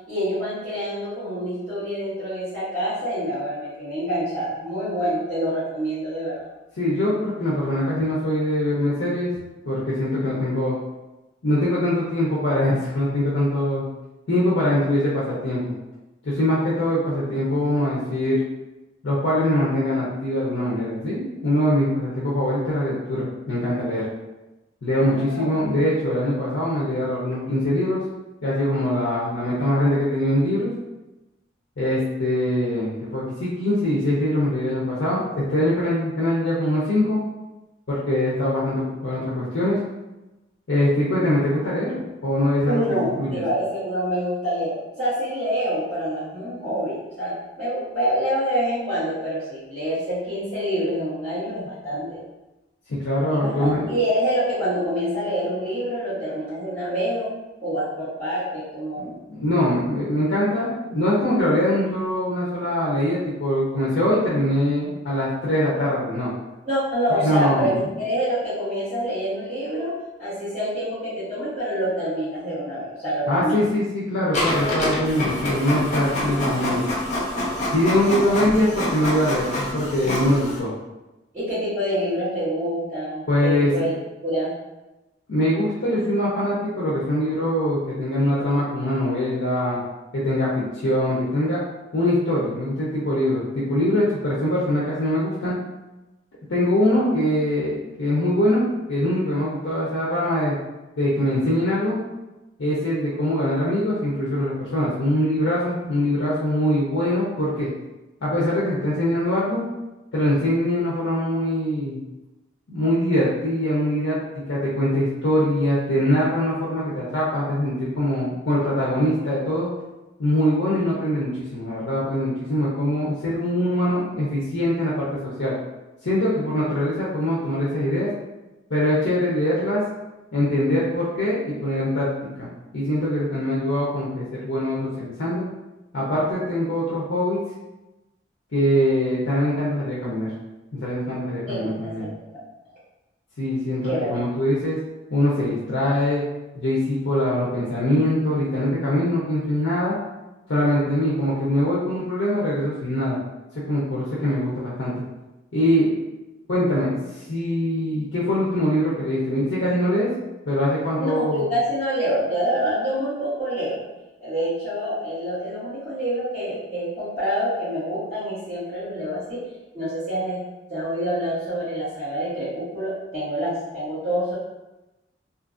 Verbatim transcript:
y ellos van creando como una historia dentro de esa casa y a ver, me tiene enganchada. Muy bueno, te lo recomiendo de verdad. Sí, yo porque en lo personal casi no soy de verme series, porque siento que no tengo, no tengo tanto tiempo para eso, no tengo tanto tiempo para incluir ese pasatiempo. Yo soy más que todo el pasatiempo, vamos a decir, los cuales me mantengan activo de alguna manera, ¿sí? Uno de mis pasatiempos favoritos es la lectura, me encanta leer. Leo muchísimo, de hecho, el año pasado me leí algunos quince libros, que ha sido como la, la meta más grande que he tenido en libros. Este, porque sí, quince y dieciséis libros me leí el año pasado. Este año apenas ya como unos cinco, porque he estado bastante ocupado en otras cuestiones. Este, cuéntame, ¿te gusta leer o no es algo que No, te incluyas? iba a decir, no me gusta leer. O sea, sí leo, pero no es un hobby. O sea, me, gu- ve- leo de vez en cuando, pero sí, leerse quince libros en un año es bastante. Sí, Y, claro, yo ajá, me... y eres de los que cuando comienza a leer un libro lo terminas de una vez o, o vas por partes, como... No, me, me encanta. No es como que lo lea en un solo- una sola leída, tipo, comencé hoy y terminé a las tres de la tarde, no. No, no, o sea, pero Sino, eres de los que comienzas leyendo un libro, así sea el tiempo que te tome, pero lo terminas de una vez, o sea, lo ah, sí, terminas. sí, sí, claro, claro, claro, sí, sí, no, o sea, sí, más o menos. Si de un libro veinte es porque no lo iba a leer, es porque no me gustó. ¿Y qué tipo de libros te gustan? ¿Qué tipo Pues de lectura? me gusta, yo soy más fanático de lo que son libros que tengan una trama como una novela, que tenga ficción, que tenga una historia, me gusta este tipo de libros. Tipo libros de superación personal casi no me gustan. Tengo uno que, que es muy bueno, que es el único que me ha gustado esa rama de, de que me enseñen algo, es el de cómo ganar amigos e influir sobre las personas. Un librazo, un librazo muy bueno, porque a pesar de que te está enseñando algo, te lo enseña de una forma muy muy divertida, muy didáctica, te cuenta historias, te narra de una forma que te atrapa, te hace sentir como, como el protagonista de todo, muy bueno y uno aprende muchísimo, la verdad aprende muchísimo de cómo ser un humano eficiente en la parte social. Siento que por naturaleza podemos tomar esas ideas, pero es chévere leerlas, entender por qué y poner en práctica. Y siento que eso también me ha ayudado como que ser bueno socializando. Aparte tengo otros hobbies que también me encanta salir a caminar. También me encanta salir a caminar Sí, también. Sí, siento qué que bueno. como tú dices, uno se distrae, yo disipo la- los pensamientos, literalmente camino, no pienso en nada, solamente en mí, como que me voy con un problema y regreso sin nada. Eso es como por eso que me gusta bastante. Y cuéntame, si, ¿qué fue el último libro que leíste? Me dice que casi no lees, pero ¿hace No, yo cuánto? casi no leo, yo de verdad, yo muy poco leo. De hecho, eh, lo- eh, los únicos libros que, que he comprado que me gustan y siempre los leo así, no sé si has, es- has oído hablar sobre la saga de Crepúsculo, tengo las, tengo todos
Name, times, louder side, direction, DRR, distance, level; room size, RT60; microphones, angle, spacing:
voice 1, 0.1-6.5 25.0-25.4 42.7-52.2 53.3-57.3 57.6-59.1 66.6-69.9 70.2-73.6 77.9-78.4 81.3-83.9 84.2-84.5 141.5-142.1 143.8-144.3 161.0-163.8 164.2-169.4 169.7-170.4 170.7-174.3, equal, 15° right, -20 dB, 1.4 m, -26 dB
voice 2, 6.8-9.3 9.7-10.7 11.4-13.8 14.3-15.7 16.2-18.4 19.0-24.1 24.8-28.0 28.4-30.7 31.8-37.2 37.9-39.8 40.7-41.9 42.2-43.4 52.9-53.9 59.0-66.3 67.2-67.8 73.3-76.8 77.7-80.7 83.3-83.7 85.3-89.8 90.1-91.6 91.9-95.6 96.5-98.6 98.9-100.6 101.0-102.0 102.6-107.7 108.2-109.6 110.1-112.0 112.7-114.2 114.5-119.7 120.2-125.5 126.0-128.1 128.7-129.8 130.3-132.1 132.4-132.5 132.7-135.5 135.9-137.4 138.5-140.3 140.7-142.1 143.4-144.8 145.1-146.2 146.5-150.0 150.5-153.2 153.5-155.0 155.5-155.9 156.5-157.0 157.3-160.1 160.5-161.5, left 1 dB, 85° left, -7 dB, 0.6 m, -23 dB
Printer, 74.3-80.6, left 1 dB, 40° left, 0.5 m, -26 dB
2.7 x 2.5 x 2.4 m, 1.0 s
head